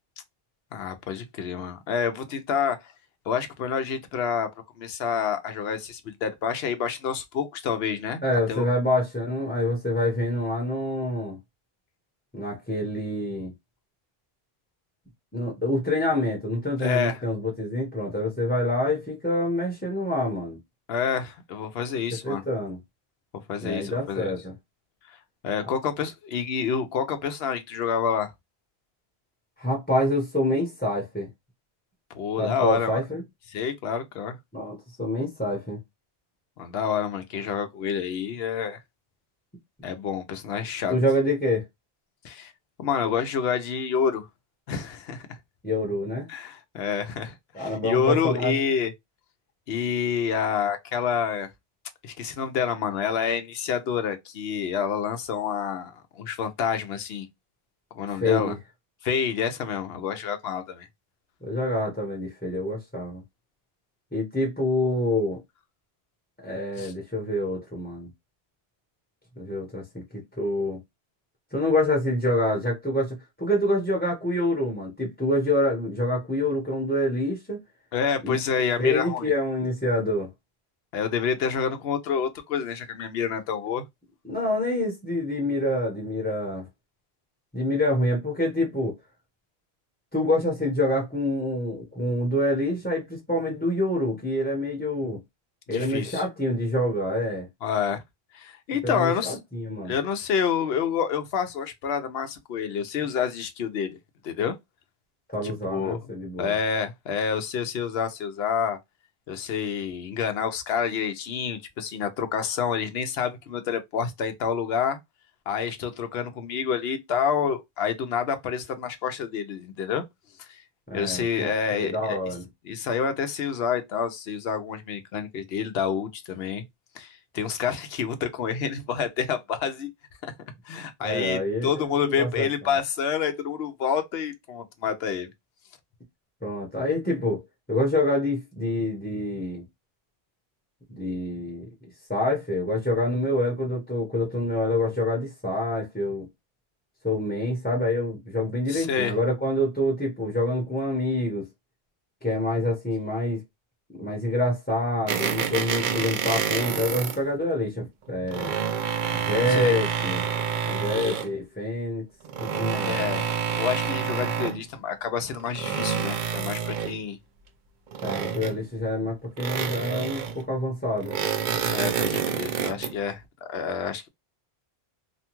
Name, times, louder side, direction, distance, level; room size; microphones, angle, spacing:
voice 1, 0.7-2.9 3.3-4.5 4.8-8.2 8.5-8.7 16.8-17.2 20.9-22.4 23.5-24.3 25.1-25.2 25.4-28.3 32.1-33.0 33.5-34.4 36.6-38.8 39.8-41.0 42.2-42.5 42.8-44.3 44.7-45.4 46.3-48.9 49.7-51.5 52.0-57.3 57.9-58.5 59.0-60.9 66.8-66.9 77.9-79.3 80.9-83.8 95.7-96.2 97.6-98.0 98.3-99.4 99.9-104.0 104.2-104.6 105.4-106.0 106.4-108.8 109.3-115.0 115.5-120.0 120.4-120.6 120.9-122.2 122.6-126.6 127.0-129.9 130.2-130.3 130.6-135.3 148.7-149.2 159.5-159.8 160.6-161.2 162.8-163.3 163.6-167.2 171.7-174.1, left 7 dB, 80° left, 0.9 m, -28 dB
voice 2, 8.2-11.4 12.3-13.5 15.3-20.6 22.2-22.8 23.6-24.5 29.6-31.3 32.4-33.2 34.5-35.8 40.9-41.6 45.6-46.2 47.5-48.5 58.2-58.5 61.4-63.2 64.1-65.4 66.4-68.1 69.4-70.8 71.5-77.6 78.2-78.4 78.8-80.3 84.2-86.6 87.5-88.9 90.1-95.2 95.7-97.5 98.8-99.9 105.3-106.5 120.9-122.4 131.0-132.5 136.4-137.4 137.7-139.6 140.9-141.6 142.1-146.3 147.0-151.5 152.2-153.4 153.9-158.5 159.1-160.2 160.7-162.0 162.4-163.0 168.0-171.1, left 1 dB, 10° left, 0.8 m, -26 dB
Neighbour drilling into external wall, 155.1-157.2 158.1-161.4 162.2-164.6 165.3-167.0 167.9-168.8 169.4-170.4 171.0-173.0, right 7 dB, 60° right, 0.6 m, -28 dB
2.8 x 2.2 x 2.9 m
omnidirectional pair, 1.1 m